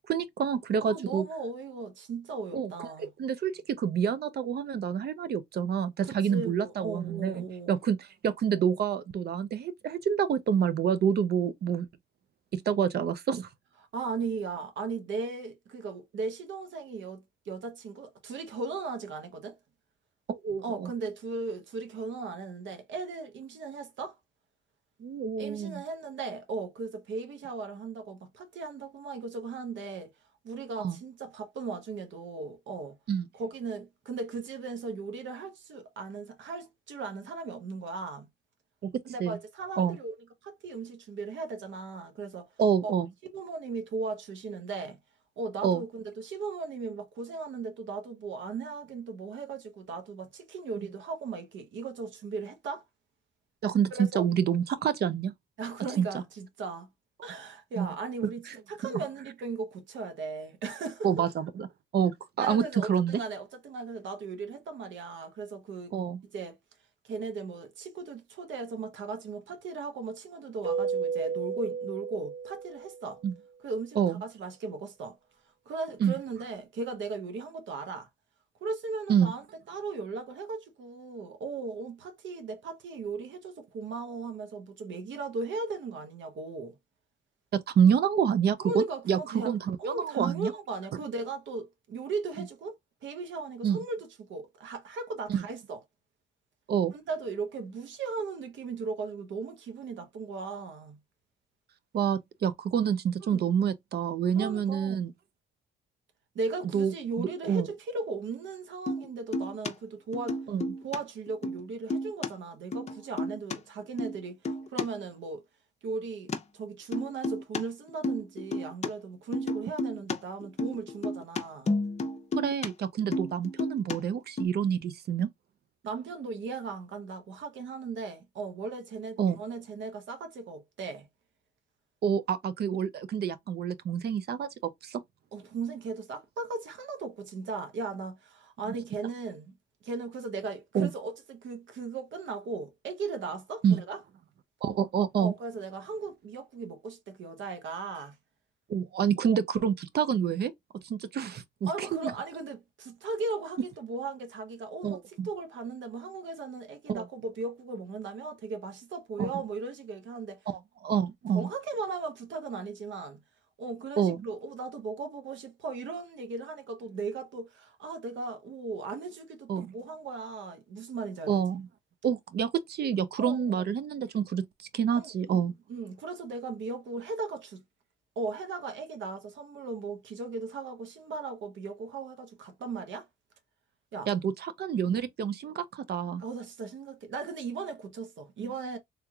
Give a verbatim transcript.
그니까. 그래 아 가지고 너무 어이가 진짜 어 근데 어이없다. 근데 솔직히 그 미안하다고 하면 나는 할 말이 없잖아. 다 자기는 그치. 뭐 몰랐다고 하는데. 야 어어어. 근 야 근데 너가 너 나한테 해 해 준다고 했던 말 뭐야? 너도 뭐 뭐 있다고 하지 않았어? 아 아니 야 아니 내 그러니까 내 시동생이 여 여자친구 둘이 결혼은 아직 안 했거든? 어 어어어어. 근데 둘 둘이 결혼은 안 했는데 애를 임신은 했어. 임신을 오오. 했는데 어 그래서 베이비 샤워를 한다고 막 파티한다고 막 이것저것 하는데 우리가 어. 진짜 바쁜 와중에도 어 음. 거기는 근데 그 집에서 요리를 할 수 아는 사 할 줄 아는 사람이 없는 거야. 어 근데 막 그치. 이제 사람들이 어. 오니까 파티 음식 준비를 해야 되잖아. 그래서 어 어 어. 시부모님이 도와주시는데 어 나도 어. 근데 또 시부모님이 막 고생하는데 또 나도 뭐 안 하긴 또 뭐 해 가지고 나도 막 치킨 음. 요리도 하고 막 이렇게 이것저것 준비를 했다? 야 근데 진짜 그래서 우리 너무 착하지 않냐? 야 아 그러니까 진짜. 진짜. 야 어. 아니 우리 진짜 착한 며느리병 이거 고쳐야 돼. 어 맞아, 맞아. 어 그 아 그래서 아무튼 어쨌든 그런데? 간에 어쨌든 간에 그래서 나도 요리를 했단 말이야. 그래서 그 어. 이제 걔네들 뭐 친구들도 초대해서 막 다 같이 뭐 파티를 하고 뭐 친구들도 와 가지고 이제 놀고 있 놀고 파티를 했어. 음. 그래서 음식을 다 어. 같이 맛있게 먹었어. 그래 음. 그랬는데 걔가 내가 요리한 것도 알아. 그랬으면은 음. 나한테 따로 연락을 해 가지고 어 어 파티 "내 파티에 요리해 줘서 고마워." 하면서 뭐 좀 얘기라도 해야 되는 거 아니냐고. 야 당연한 거 아니야 그건? 그러니까 야 그건 그건 당 어 당연한 거 아니야? 당연한 거 아니야. 그리고 내가 또 요리도 해 음. 주고 베이비 샤워니까 음. 선물도 주고 하 할 거 나 다 음. 했어. 어. 근데도 이렇게 무시하는 느낌이 들어 가지고 너무 기분이 나쁜 거야. 와 야 그거는 진짜 좀 음. 너무했다. 그러니까. 왜냐면은 내가 너 굳이 너 요리를 해 어. 줄 필요가 없는 상황인데도 나는 그래도 도와 어. 도와주려고 요리를 해 준 거잖아. 내가 굳이 안 해도 자기네들이 그러면은 뭐 요리 저기 주문해서 돈을 쓴다든지 안 그래도 뭐 그런 식으로 해야 되는데 나는 도움을 준 거잖아. 그래. 야 근데 너 남편은 뭐래 혹시 이런 일이 있으면? 남편도 이해가 안 간다고 하긴 하는데 어 원래 쟤네 어. 전에 쟤네가 싸가지가 없대. 어 아 아 그 원래 근데 약간 원래 동생이 싸가지가 없어? 어 동생 걔도 싹 싸가지 하나도 없고 진짜 야 나 어 아니 진짜? 걔는 걔는 그래서 내가 어. 그래서 어쨌든 그 그거 끝나고 아기를 낳았어 음. 걔네가. 어 어어어어. 그래서 내가 한국 미역국이 먹고 싶대 그 여자애가. 어 아니 근데 어. 그런 부탁은 왜 해? 아 진짜 좀 아니 뭐 그런 웃긴다. 아니 근데 부탁이라고 하긴 또 뭐 한 게 자기가 어 뭐 어. 틱톡을 봤는데 뭐 "한국에서는 아기 어. 낳고 뭐 미역국을 먹는다며 되게 맛있어 보여." 어. 뭐 이런 식으로 얘기하는데 어 어 어. 정확히 말하면 부탁은 아니지만 어 그런 어. 식으로 "어 나도 먹어보고 싶어." 이런 얘기를 하니까 또 내가 또 아 내가 어 안 해 주기도 또 어. 뭐한 거야. 무슨 말인지 알겠지? 어. 어 야 그치. 야 그런 어. 말을 했는데 좀 그렇긴 음. 하지. 어. 음 그래서 내가 미역국을 해다가 주 어 해다가 아기 낳아서 선물로 뭐 기저귀도 사 가고 신발하고 미역국하고 해 가지고 갔단 말이야. 야 야 너 착한 며느리병 심각하다. 어 나 진짜 심각해. 나 근데 이번에 고쳤어. 이번에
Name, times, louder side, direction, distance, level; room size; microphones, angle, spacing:
voice 1, 0.1-1.2 2.5-2.7 3.0-11.9 12.5-13.5 20.3-20.9 25.0-25.8 30.8-31.0 33.1-33.3 38.8-39.4 39.8-40.0 42.6-43.1 45.6-45.8 53.6-55.3 56.0-56.1 57.7-57.9 58.5-58.6 58.8-59.0 61.0-61.7 61.9-63.2 65.9-66.2 73.2-73.3 74.0-74.2 76.0-76.2 79.1-79.3 87.5-90.5 93.6-93.8 95.3-95.4 96.7-96.9 101.9-105.1 106.7-107.7 110.5-110.6 122.4-125.3 129.2-129.4 132.0-135.0 140.7-140.9 143.6-143.8 144.6-145.3 148.7-150.5 150.8-152.1 154.8-155.3 156.9-157.0 159.2-159.3 160.5-161.5 164.0-164.2 169.5-169.6 171.3-171.7 172.0-174.5 174.7-175.5 184.1-186.2 188.4-188.5, right 8 dB, 55° right, 0.6 m, -28 dB
voice 2, 0.8-3.1 6.0-7.8 13.9-19.6 20.6-24.1 25.4-30.1 30.4-33.0 33.4-38.3 39.1-40.1 40.4-42.5 42.8-42.9 43.3-45.0 45.4-52.8 53.9-54.3 55.6-56.9 57.2-58.4 58.7-61.2 62.4-65.9 66.3-66.6 67.0-73.2 73.6-75.2 75.7-78.1 78.6-86.7 88.6-89.5 89.8-95.8 96.9-101.0 103.2-103.5 104.3-105.0 106.3-110.4 110.8-114.4 114.7-115.4 115.8-121.7 125.8-131.1 135.3-139.5 139.8-144.0 145.2-148.1 149.2-149.4 151.7-155.0 155.2-160.4 161.3-163.2 163.6-171.4 173.2-173.7 174.9-177.6 178.2-183.1 183.9-184.1 186.2-188.8, right 4 dB, 70° right, 1.1 m, -37 dB
Keyboard (musical), 70.6-73.2, right 6 dB, 25° right, 1.0 m, -32 dB
sound 1, 108.9-109.1 109.3-109.7 110.1-111.0 111.3-111.6 111.9-112.3 112.7-113.5 114.0-114.2 114.4-114.8 116.3-116.4 116.9-117.6 117.9-118.9 119.3-120.2 120.4-122.7 123.0-124.0 124.4-124.5, left 2 dB, 35° left, 0.7 m, -31 dB
3.5 x 2.9 x 2.3 m
cardioid pair, 90°, 20 cm